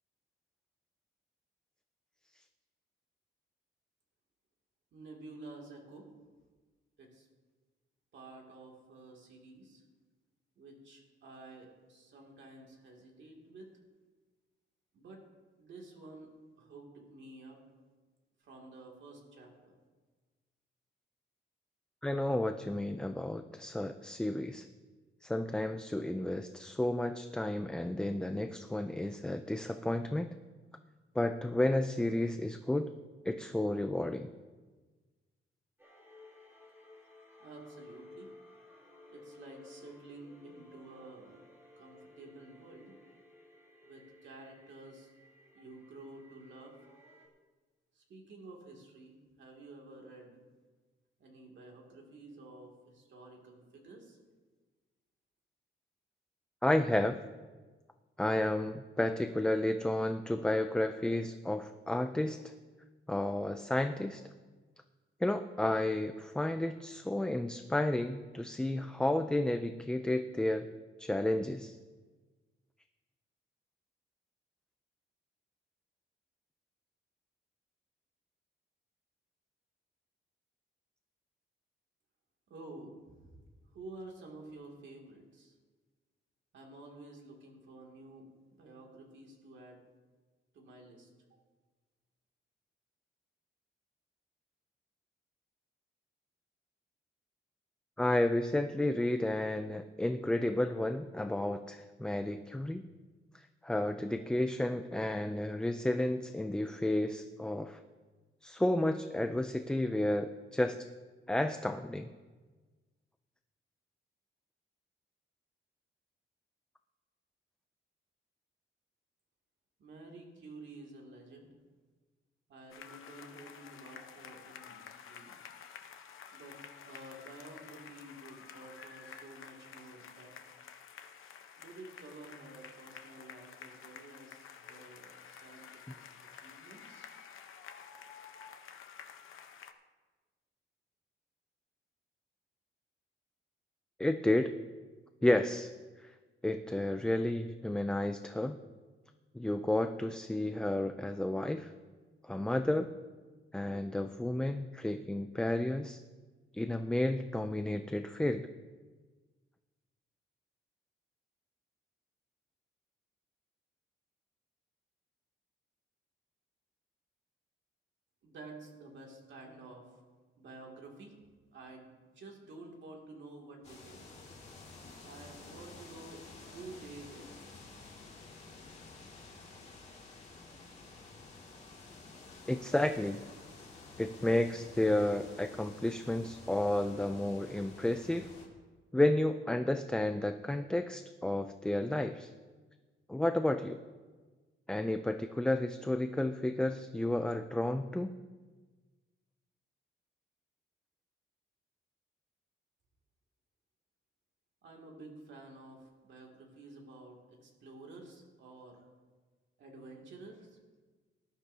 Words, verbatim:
Nebula's Echo. It's part of a series which I sometimes hesitate with, but this one hooked me up from the first chapter. I know what you mean about se- series. Sometimes you invest so much time and then the next one is a disappointment. But when a series is good, it's so rewarding. Absolutely. It's like settling into a comfortable world with characters you grow to love. Speaking of history, have you ever read any biographies of historical figures? I have. I am particularly drawn to biographies of artists or scientists. You know, I find it so inspiring to see how they navigated their challenges. Oh, who are some of your favorites? I'm always looking for new biographies to add to my list. I recently read an incredible one about Marie Curie, her dedication and resilience in the face of so much adversity were just astounding. Marie Curie is a legend. I remember hearing about her in school, but a biography would offer so much more depth. Did it cover her personal life as well as the scientific achievements? It did, yes, it uh, really humanized her. You got to see her as a wife, a mother, and a woman breaking barriers in a male dominated field. That's the best kind of biography. I just don't want to know what they did. I want to know who they were. Exactly. It makes their accomplishments all the more impressive when you understand the context of their lives. What about you? Any particular historical figures you are drawn to? I'm a big fan of biographies about explorers or adventurers.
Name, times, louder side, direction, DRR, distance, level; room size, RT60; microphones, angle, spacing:
voice 1, 4.9-6.1 7.0-7.3 8.1-9.8 10.6-13.7 14.9-15.2 15.6-17.6 18.4-19.7 37.4-38.3 39.1-41.5 41.8-42.9 43.8-45.1 45.5-46.9 47.9-50.4 51.2-54.2 82.5-85.5 86.5-89.8 90.5-91.1 119.8-121.5 122.5-125.4 126.3-126.6 126.8-130.3 131.6-136.0 136.3-137.1 168.2-170.0 170.4-171.2 171.5-174.1 175.0-177.4 204.6-208.9 209.6-210.6, right 2 dB, 65° right, -1 dB, 2.5 m, -51 dB
voice 2, 22.0-24.7 25.2-30.3 31.2-32.9 33.2-34.3 56.6-57.2 58.2-62.5 63.1-64.2 65.2-70.7 71.0-71.8 98.0-102.9 103.3-107.8 108.4-110.9 111.3-112.1 144.0-144.5 145.2-145.7 146.0-146.1 146.4-148.6 149.3-151.7 152.2-152.9 153.5-156.0 156.5-158.5 182.5-183.2 184.0-188.3 188.9-192.3 193.1-193.8 194.7-198.1, left 1 dB, 5° left, 7 dB, 0.3 m, -32 dB
sound 1, 35.8-47.3, left 2 dB, 10° right, 2.5 m, -57 dB
sound 2, 122.7-139.7, left 7 dB, 80° left, 0.9 m, -51 dB
sound 3, 173.6-188.5, left 3 dB, 30° left, 2.2 m, -52 dB
19.0 x 12.0 x 2.8 m, 1.3 s
wide cardioid pair, 175°, 21 cm